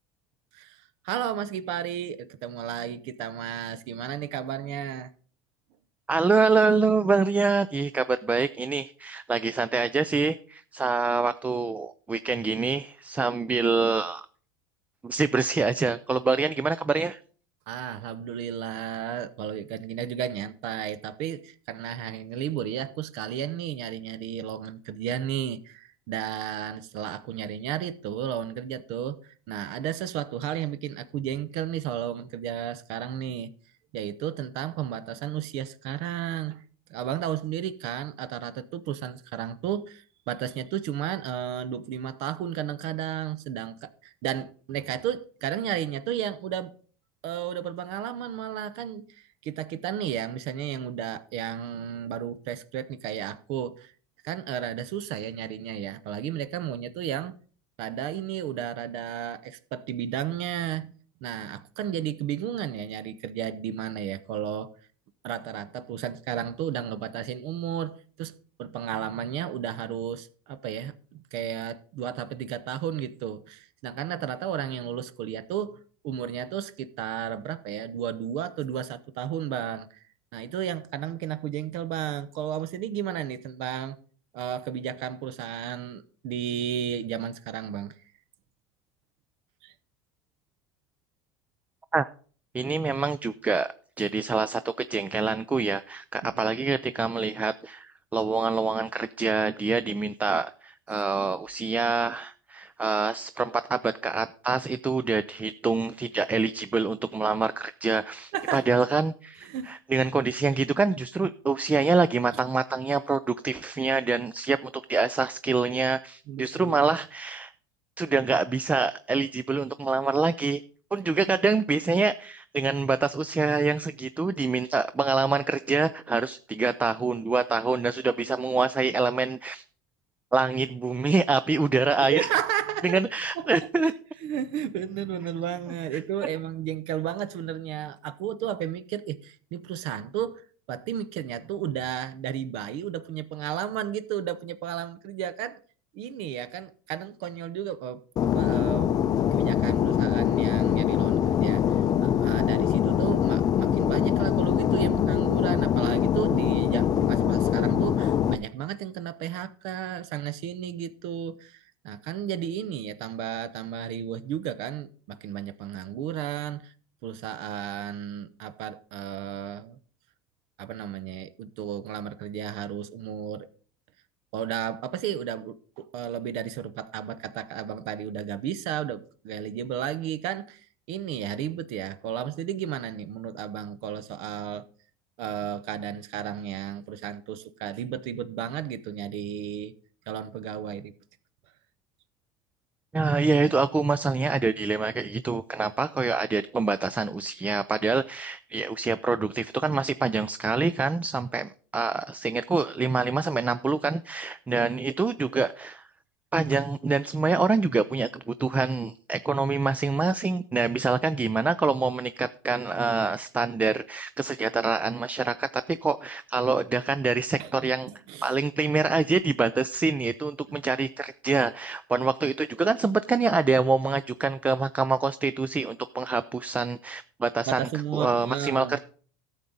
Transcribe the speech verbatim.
Halo Mas Gipari, ketemu lagi kita Mas. Gimana nih kabarnya? Halo, halo, halo, Bang Rian. Ih, kabar baik ini. Lagi santai aja sih. Sa waktu weekend gini sambil bersih-bersih aja. Kalau Bang Rian gimana kabarnya? Alhamdulillah, kalau ikan gini juga nyantai. Tapi karena hari ini libur ya, aku sekalian nih nyari-nyari lowongan kerja nih. Dan setelah aku nyari-nyari tuh lowongan kerja tuh, nah ada sesuatu hal yang bikin aku jengkel nih soal lowongan kerja sekarang nih, yaitu tentang pembatasan usia sekarang. Abang tahu sendiri kan, rata-rata tuh perusahaan sekarang tuh batasnya tuh cuman eh, dua puluh lima tahun kadang-kadang, sedangkan dan mereka itu kadang nyarinya tuh yang udah eh, udah berpengalaman malah kan kita kita nih ya misalnya yang udah yang baru fresh grad nih kayak aku kan eh, rada susah ya nyarinya ya apalagi mereka maunya tuh yang rada ini udah rada expert di bidangnya. Nah aku kan jadi kebingungan ya nyari kerja di mana ya kalau rata-rata perusahaan sekarang tuh udah ngebatasin umur, terus berpengalamannya udah harus apa ya kayak dua sampai tiga tahun gitu. Sedangkan rata-rata orang yang lulus kuliah tuh umurnya tuh sekitar berapa ya? Dua puluh dua atau dua puluh satu tahun, Bang. Nah, itu yang kadang bikin aku jengkel, Bang. Kalau Abang sendiri gimana nih tentang eh, kebijakan perusahaan di zaman sekarang, Bang? Ah, ini memang juga jadi salah satu kejengkelanku ya. Ka- Apalagi ketika melihat lowongan-lowongan kerja dia diminta eh, usia eh, seperempat abad ke atas itu udah dihitung tidak eligible untuk melamar kerja. Padahal kan dengan kondisi yang gitu kan justru usianya lagi matang-matangnya, produktifnya, dan siap untuk diasah skillnya. Justru malah sudah nggak bisa eligible untuk melamar lagi. Pun juga kadang biasanya dengan batas usia yang segitu diminta pengalaman kerja harus tiga tahun, dua tahun, dan sudah bisa menguasai elemen langit, bumi, api, udara, air dengan Bener bener banget. Itu emang jengkel banget sebenarnya. Aku tuh apa mikir, eh ini perusahaan tuh berarti mikirnya tuh udah dari bayi udah punya pengalaman gitu, udah punya pengalaman kerja kan. Ini ya kan kadang konyol juga eh, eh, kebijakan perusahaan yang nyari lowongan kerja. Ah, dari situ tuh mak- makin banyak lah kalau gitu yang pengangguran apalagi tuh di jam masa sekarang tuh banyak banget yang kena P H K sana sini gitu. Nah, kan jadi ini ya tambah tambah riweh juga kan, makin banyak pengangguran, perusahaan apa eh, apa namanya untuk ngelamar kerja harus umur kalau udah apa sih udah eh, lebih dari seperempat abad kata abang tadi udah gak bisa, udah gak eligible lagi kan ini ya ribet ya. Kalau abang sendiri gimana nih menurut abang kalau soal eh, keadaan sekarang yang perusahaan tuh suka ribet-ribet banget gitu nyari calon pegawai ribet. Nah, ya itu aku masalahnya ada dilema kayak gitu. Kenapa kayak ada pembatasan usia? Padahal ya usia produktif itu kan masih panjang sekali kan sampai uh, seingatku lima puluh lima sampai enam puluh kan. Dan itu juga panjang dan semuanya orang juga punya kebutuhan ekonomi masing-masing. Nah, misalkan gimana kalau mau meningkatkan uh, standar kesejahteraan masyarakat, tapi kok kalau udah kan dari sektor yang paling primer aja dibatasin yaitu untuk mencari kerja. Dan waktu itu juga kan sempat kan yang ada yang mau mengajukan ke Mahkamah Konstitusi untuk penghapusan batasan Batas umur. eh, maksimal eh, kerja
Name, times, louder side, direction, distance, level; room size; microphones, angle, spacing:
voice 1, 0.5-5.1 17.7-33.5 33.9-36.6 36.9-46.7 47.2-53.9 54.2-57.3 57.8-60.9 61.2-64.7 65.2-68.3 68.6-75.8 76.0-80.0 80.3-84.0 84.3-87.9 89.6-89.7 96.2-96.4 100.9-101.0 108.3-108.6 109.4-109.8 116.3-116.9 132.0-133.0 133.4-133.5 133.8-133.9 134.2-145.6 145.9-148.9 149.3-166.7 167.0-169.8 170.6-173.5 174.3-184.6 185.2-189.7 190.1-190.9 204.6-204.7 217.4-217.5 217.9-218.4 227.5-228.8, right 10 dB, 60° right, 0.7 m, -33 dB
voice 2, 6.1-14.3 15.0-17.2 91.9-92.1 92.5-93.7 94.0-117.5 118.0-120.6 120.9-129.6 130.3-132.3 132.8-133.9 192.9-205.8 206.3-217.9 218.2-228.8, right 4 dB, 15° right, 0.4 m, -26 dB
Fixed-wing aircraft airplane, 148.2-158.3, left 9 dB, 35° left, 0.6 m, -23 dB
13.0 x 7.2 x 3.9 m
hypercardioid pair, 90°, 11 cm